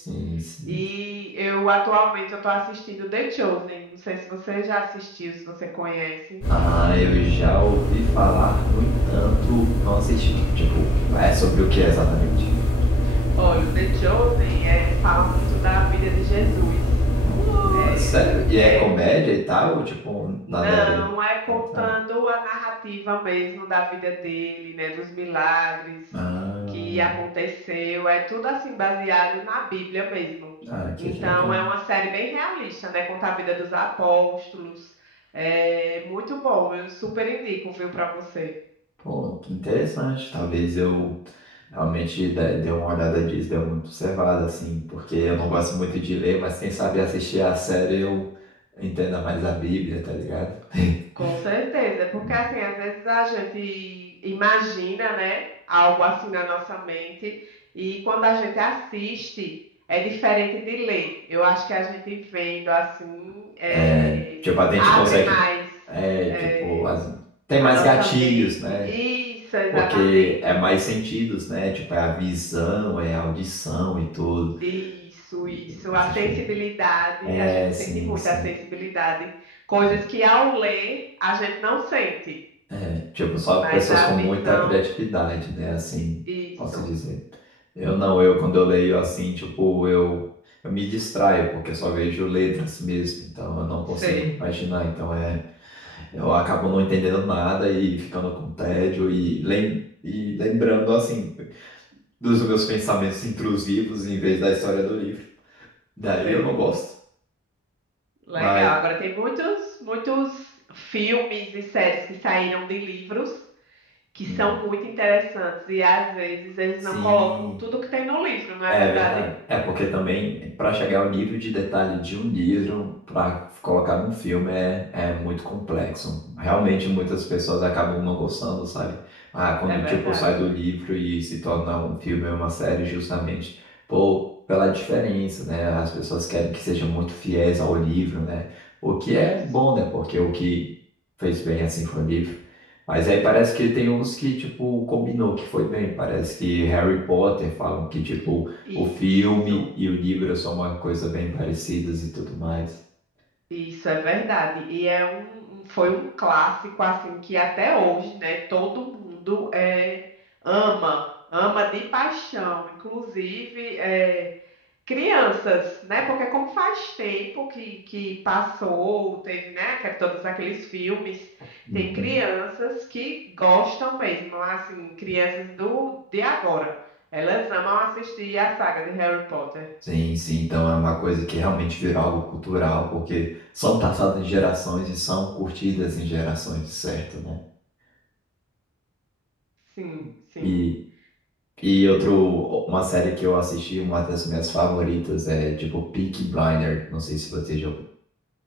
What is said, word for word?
Sim, sim. E eu atualmente eu tô assistindo The Chosen. Não sei se você já assistiu, se você conhece. Ah, eu já ouvi falar, no entanto, não assisti. Tipo, é sobre o que exatamente? Olha, o The Chosen é, fala muito da vida de Jesus. Ah, sério? E é É, comédia e tal? Tipo, nada a ver. não, é Ah, tá. contando a narrativa mesmo da vida dele, né, dos milagres que Ah, aconteceu, é tudo assim baseado na Bíblia mesmo. ah, que Então é legal. uma série bem realista, né, conta a vida dos apóstolos, é muito bom, eu super indico, viu, para você. Pô, que interessante. Talvez eu realmente dê dê uma olhada disso, dê uma observada, assim, porque eu não gosto muito de ler, mas quem sabe assistir a série eu entenda mais a Bíblia, tá ligado? Com certeza, porque assim, às vezes a gente imagina, né, algo assim na nossa mente, e quando a gente assiste, é diferente de ler. Eu acho que a gente vendo assim, É, é, tipo, a gente abre consegue, mais é, tipo, é, as- tem a mais nossa gatilhos, mente. né? Isso, Porque é exatamente. mais sentidos, né? Tipo, é a visão, é a audição e tudo. Isso, isso. A Assistir. sensibilidade, a gente É, sente sim, muito a sim. sensibilidade. Coisas que ao ler a gente não sente, É, tipo, só mas pessoas a com muita visão, criatividade, né? Assim, posso isso. dizer. Eu não, eu quando eu leio assim, tipo, eu, eu me distraio, porque eu só vejo letras mesmo, então eu não consigo Sei. imaginar. Então é, eu acabo não entendendo nada e ficando com tédio e, lem, e lembrando, assim, dos meus pensamentos intrusivos em vez da história do livro. Daí eu não Sei. gosto. Legal. Mas, Agora tem muitos, muitos filmes e séries que saíram de livros que são hum, muito interessantes e às vezes eles não colocam sim. tudo que tem no livro, não é É verdade? verdade. É porque também, para chegar ao nível de detalhe de um livro, para colocar num filme é, é muito complexo. Realmente muitas pessoas acabam não gostando, sabe? Ah, É quando tipo sai do verdade. livro e se torna um filme ou uma série, justamente por, pela diferença, né? As pessoas querem que sejam muito fiéis ao livro, né? O que é Isso. bom, né? Porque o que fez bem assim foi o livro. Mas aí parece que tem uns que, tipo, combinou que foi bem. Parece que Harry Potter falam que, tipo, o filme Isso. e o livro são uma coisa bem parecidas e tudo mais. Isso é verdade. E é um, um- foi um clássico assim que até hoje, né, todo mundo é, ama, ama de paixão, inclusive é, crianças, né? Porque como faz tempo que, que passou, teve, né, que- todos aqueles filmes, tem Uhum. crianças que gostam mesmo, assim, crianças do de agora. Elas amam assistir a saga de Harry Potter. Sim, sim. Então é uma coisa que realmente virou algo cultural, porque são passadas em gerações e são curtidas em gerações, certo, né? Sim, sim. E, e outro, uma série que eu assisti, uma das minhas favoritas é, tipo, Peaky Blinder. Não sei se você já ouviu.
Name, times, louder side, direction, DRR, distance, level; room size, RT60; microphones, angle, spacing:
voice 1, 0.1-0.8 6.5-12.5 17.2-21.0 21.5-21.9 26.1-27.2 30.7-31.6 39.0-41.1 41.4-48.2 48.8-51.4 52.2-52.3 63.7-65.4 65.9-67.2 67.5-68.9 69.7-74.5 75.4-75.6 75.9-76.4 77.2-78.5 79.8-80.0 82.7-86.2 86.6-87.2 87.7-90.2 90.6-99.8 100.0-101.7 102.2-105.2 106.0-106.8 108.3-108.7 114.2-114.4 116.9-117.5 118.7-123.3 123.6-140.7 141.2-142.3 142.9-152.7 171.7-172.1 179.9-183.3 183.5-187.4 190.4-190.8 191.6-197.8, equal, 10° left, -10 dB, 0.9 m, -23 dB
voice 2, 0.7-6.4 13.0-16.8 17.7-19.3 19.6-19.9 20.5-26.0 26.7-30.5 31.0-34.8 35.3-38.5 51.2-55.4 55.7-57.3 57.7-59.5 59.9-64.4 64.8-65.6 66.3-66.9 67.6-70.6 74.6-82.4 83.6-84.8 86.3-86.9 94.0-94.3 106.2-106.5 108.3-110.5 110.7-113.3 114.1-119.3 129.7-130.2 139.1-139.3 148.7-148.9 149.5-149.7 153.5-160.0 160.4-161.0 161.3-164.3 164.9-171.2 171.4-176.7 177.1-179.7 189.8-190.1 190.4-190.6, right 2 dB, 50° right, 1 dB, 0.5 m, -24 dB
sound 1, 6.4-18.8, equal, 90° left, 0.6 m, -20 dB
2.6 x 2.4 x 2.3 m, 0.62 s
head